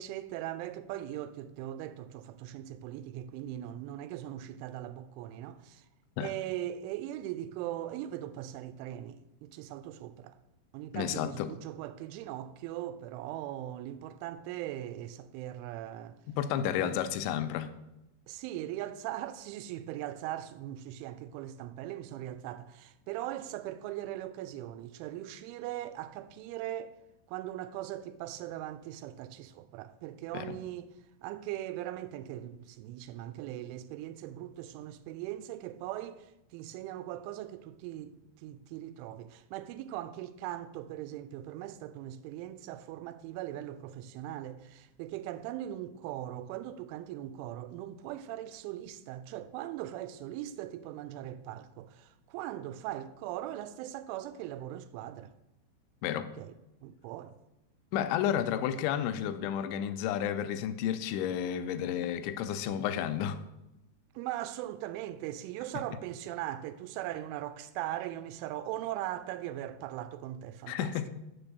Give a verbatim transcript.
eccetera, perché poi io ti, ti ho detto, ci ho fatto scienze politiche, quindi non, non è che sono uscita dalla Bocconi, no? Eh, E, e io gli dico, io vedo passare i treni, io ci salto sopra. Ogni tanto mi esatto. sbuccio qualche ginocchio, però l'importante è saper, eh, L'importante è rialzarsi sempre. sì, rialzarsi, sì, sì, per rialzarsi, mm, sì, sì, anche con le stampelle mi sono rialzata, però il saper cogliere le occasioni, cioè riuscire a capire quando una cosa ti passa davanti e saltarci sopra, perché Vero. ogni, anche veramente, anche, si dice, ma anche le, le esperienze brutte sono esperienze che poi ti insegnano qualcosa che tu ti, ti- ti ritrovi. Ma ti dico anche il canto, per esempio, per me è stata un'esperienza formativa a livello professionale, perché cantando in un coro, quando tu canti in un coro, non puoi fare il solista, cioè quando fai il solista ti puoi mangiare il palco, quando fai il coro è la stessa cosa che il lavoro in squadra, Vero? ok? Non puoi. Beh, allora tra qualche anno ci dobbiamo organizzare per risentirci e vedere che cosa stiamo facendo. Ma assolutamente sì, io sarò pensionata e tu sarai una rockstar e io mi sarò onorata di aver parlato con te, fantastico.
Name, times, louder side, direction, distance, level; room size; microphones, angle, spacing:
voice 1, 0.0-5.8 6.2-10.3 10.7-16.2 16.8-17.0 18.3-26.9 27.3-30.9 31.2-36.3 36.5-55.3 56.4-56.5 56.8-57.4 64.2-70.9, right 13 dB, 85° right, 3.0 m, -40 dB
voice 2, 10.9-11.5 16.3-17.7 30.3-30.6 56.0-56.3 57.9-63.4 70.7-71.1, left 10 dB, 85° left, 2.8 m, -31 dB
7.4 x 7.0 x 6.6 m
omnidirectional pair, 5.5 m